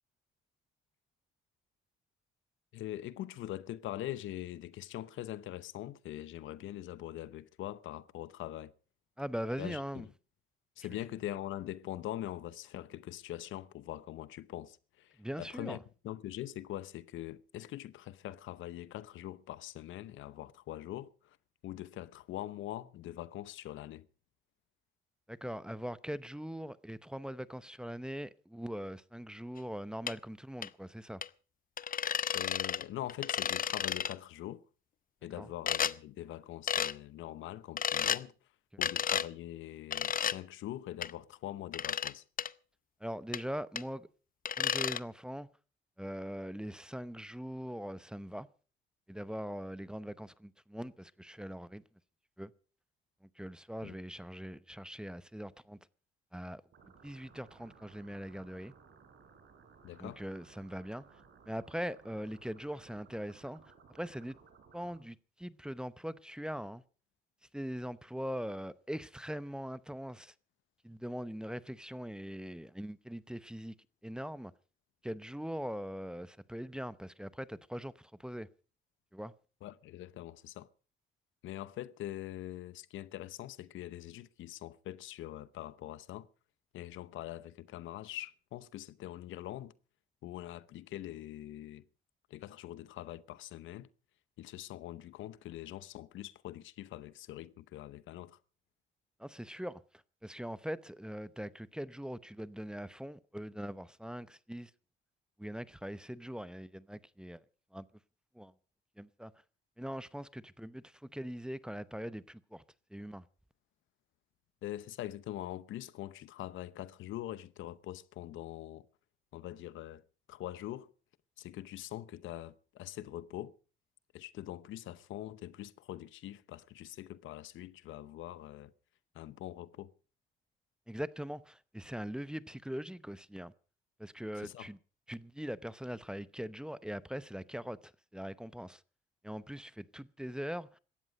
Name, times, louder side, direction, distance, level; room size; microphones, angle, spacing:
voice 1, 2.7-8.7 9.6-10.1 10.8-21.1 21.6-24.1 32.3-34.6 35.2-38.3 38.8-42.2 53.8-53.9 59.8-60.2 79.6-80.7 81.4-86.3 86.7-89.7 90.2-91.8 92.3-93.9 94.4-98.4 114.6-118.8 119.3-120.0 120.3-120.9 121.4-123.5 124.1-128.7 129.1-129.9 134.4-134.7, left 13 dB, 85° left, 0.9 m, -43 dB
voice 2, 9.2-10.1 15.2-15.8 25.3-31.2 35.4-35.5 43.0-44.1 44.6-45.5 46.0-48.5 49.1-51.8 52.4-52.5 53.4-55.8 56.3-56.6 57.0-58.7 60.0-63.6 63.9-64.4 64.7-66.8 67.5-70.3 70.8-73.7 74.0-74.5 75.0-78.5 79.1-79.3 99.2-99.8 100.2-104.7 105.4-107.4 107.7-107.8 108.3-108.5 109.0-109.3 109.8-112.6 112.9-113.2 130.9-133.5 134.0-134.8 135.1-138.8 139.2-140.8, equal, 5° right, 0.8 m, -41 dB
sound 1, 30.1-30.2 30.6-30.7 31.2-31.3 31.8-32.8 33.1-34.1 35.7-35.9 36.7-36.9 37.8-38.2 38.8-39.3 39.9-40.4 41.0-41.1 41.7-42.1 42.4-42.5 43.3-43.4 43.8-43.9 44.5-45.0, left 8 dB, 45° left, 0.7 m, -32 dB
sound 2, 56.7-65.0, right 5 dB, 70° right, 5.1 m, -60 dB
17.5 x 13.5 x 5.3 m
cardioid pair, 90°, 20 cm